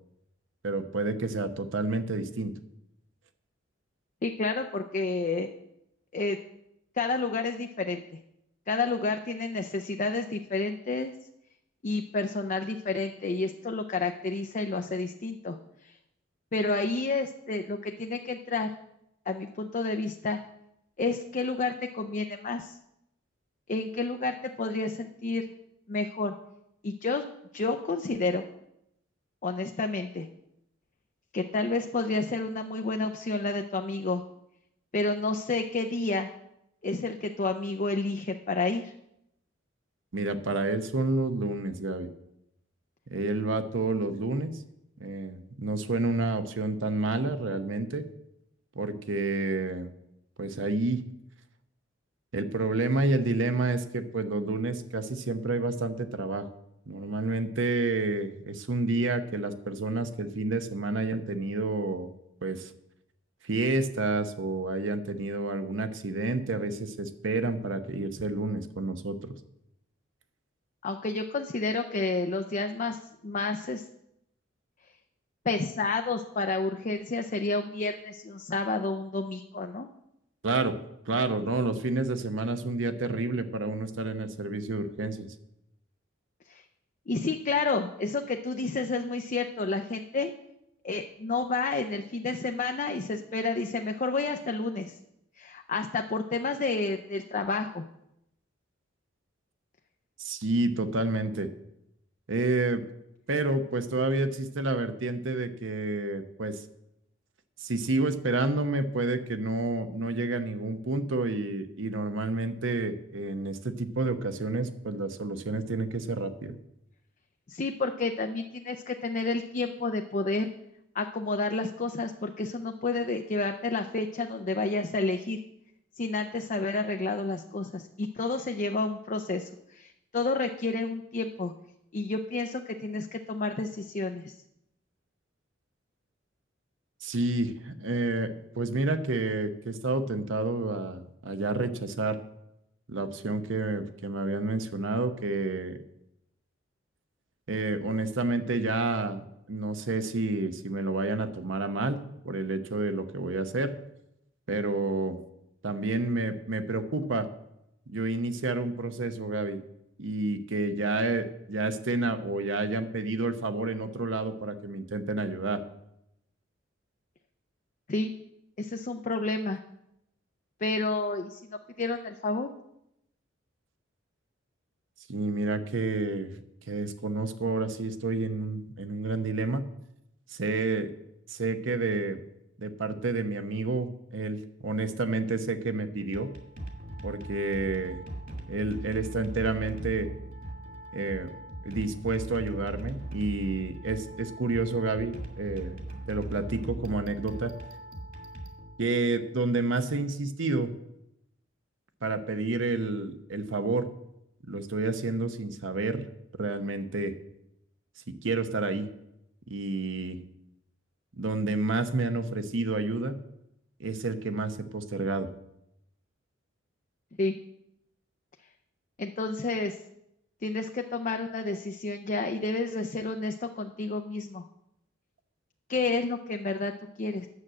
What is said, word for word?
pero puede que sea totalmente distinto. Sí, claro, porque eh, cada lugar es diferente, cada lugar tiene necesidades diferentes y personal diferente, y esto lo caracteriza y lo hace distinto. Pero ahí este, lo que tiene que entrar, a mi punto de vista, es qué lugar te conviene más, en qué lugar te podrías sentir mejor. Y yo, yo considero, honestamente, que tal vez podría ser una muy buena opción la de tu amigo, pero no sé qué día es el que tu amigo elige para ir. Mira, para él son los lunes, Gaby. Él va todos los lunes. Eh, no suena una opción tan mala realmente, porque pues ahí el problema y el dilema es que pues los lunes casi siempre hay bastante trabajo. Normalmente es un día que las personas que el fin de semana hayan tenido pues fiestas o hayan tenido algún accidente, a veces se esperan para que irse el lunes con nosotros. Aunque yo considero que los días más, más es, pesados para urgencias sería un viernes y un sábado, un domingo, ¿no? Claro, claro, no, los fines de semana es un día terrible para uno estar en el servicio de urgencias. Y sí, claro, eso que tú dices es muy cierto. La gente eh, no va en el fin de semana y se espera, dice, mejor voy hasta el lunes, hasta por temas de, del trabajo. Sí, totalmente. Eh, pero pues todavía existe la vertiente de que pues si sigo esperándome puede que no, no llegue a ningún punto y, y normalmente en este tipo de ocasiones pues las soluciones tienen que ser rápidas. Sí, porque también tienes que tener el tiempo de poder acomodar las cosas, porque eso no puede llevarte a la fecha donde vayas a elegir sin antes haber arreglado las cosas. Y todo se lleva a un proceso, todo requiere un tiempo y yo pienso que tienes que tomar decisiones. Sí, eh, pues mira que, que he estado tentado a, a ya rechazar la opción que, que me habían mencionado, que Eh, honestamente ya no sé si, si me lo vayan a tomar a mal por el hecho de lo que voy a hacer, pero también me, me preocupa yo iniciar un proceso, Gaby, y que ya, ya estén a, o ya hayan pedido el favor en otro lado para que me intenten ayudar. Sí, ese es un problema, pero ¿y si no pidieron el favor? Sí, mira que, que desconozco, ahora sí estoy en, en un gran dilema. Sé, sé que de, de parte de mi amigo, él honestamente sé que me pidió, porque él, él está enteramente eh, dispuesto a ayudarme. Y es, es curioso, Gaby, eh, te lo platico como anécdota, que donde más he insistido para pedir el, el favor, lo estoy haciendo sin saber realmente si quiero estar ahí, y donde más me han ofrecido ayuda es el que más he postergado. Sí. Entonces, tienes que tomar una decisión ya y debes de ser honesto contigo mismo. ¿Qué es lo que en verdad tú quieres?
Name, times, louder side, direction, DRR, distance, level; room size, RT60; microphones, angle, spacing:
voice 1, 0.6-2.5 40.1-42.1 43.1-44.5 45.0-48.1 48.7-49.9 50.4-51.0 52.3-56.5 56.9-62.1 62.4-62.7 63.4-69.3 80.4-80.8 81.1-85.3 100.2-101.5 102.3-102.8 103.3-106.6 107.6-116.5 137.0-142.2 142.9-145.8 147.5-153.7 154.5-155.2 155.6-157.3 157.9-159.6 160.0-165.6 175.1-176.4 176.7-179.6 180.3-180.9 181.3-182.2 182.6-186.3 187.0-188.0 188.5-190.1 190.9-191.3 191.6-195.7 196.1-197.5 198.8-200.7 202.0-203.9 204.5-206.0 206.4-207.1 208.1-208.9 209.5-210.2 211.2-213.2 213.8-215.3, right 3 dB, 75° right, 9 dB, 0.9 m, -29 dB
voice 2, 4.2-5.5 6.1-6.4 7.0-8.0 8.7-11.1 11.8-15.9 16.5-18.7 19.3-20.4 21.0-22.8 23.7-25.4 25.9-26.3 26.8-27.2 27.5-28.4 29.4-30.3 31.3-34.2 34.9-36.3 36.8-38.9 70.8-73.8 75.5-79.9 86.5-86.6 87.1-90.3 90.8-95.0 95.4-97.8 117.5-120.5 120.9-125.4 126.0-131.5 131.9-134.3 167.9-168.1 168.6-169.6 170.6-171.4 171.8-172.5 217.2-217.3 219.0-219.7 220.4-224.5 225.7-226.7 227.0-227.3, left 3 dB, 40° left, 6 dB, 0.5 m, -30 dB
sound 1, 186.0-199.2, right 1 dB, 50° right, 1.9 m, -40 dB
9.6 x 6.3 x 7.6 m, 0.81 s
head